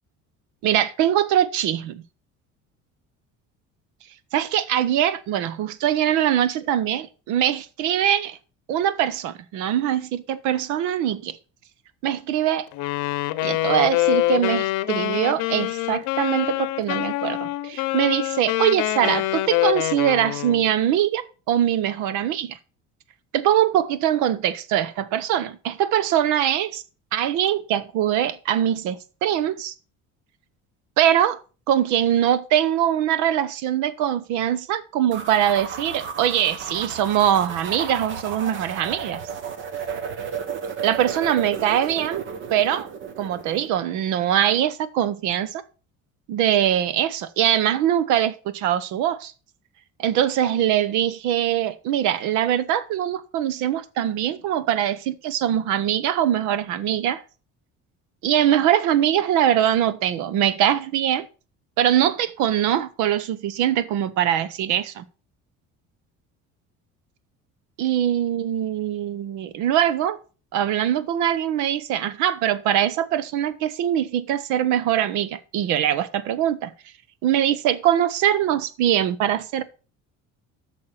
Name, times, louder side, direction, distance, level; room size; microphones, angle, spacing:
voice 1, 0.6-2.0 4.3-8.4 8.7-11.4 12.0-12.7 13.4-22.6 23.3-26.8 27.1-29.7 31.0-31.4 31.7-39.2 40.8-42.2 42.5-42.9 43.2-45.6 46.3-49.3 50.0-57.2 58.2-61.3 61.8-65.0 67.8-70.2 70.5-76.7 77.2-79.6, right 11 dB, 80° right, 1.0 m, -22 dB
Wind instrument woodwind instrument, 12.7-20.7, left 17 dB, 75° left, 0.7 m, -25 dB
sound 1, 35.1-43.7, right 6 dB, 40° right, 1.2 m, -33 dB
8.9 x 6.2 x 5.9 m
cardioid pair, 160°, 29 cm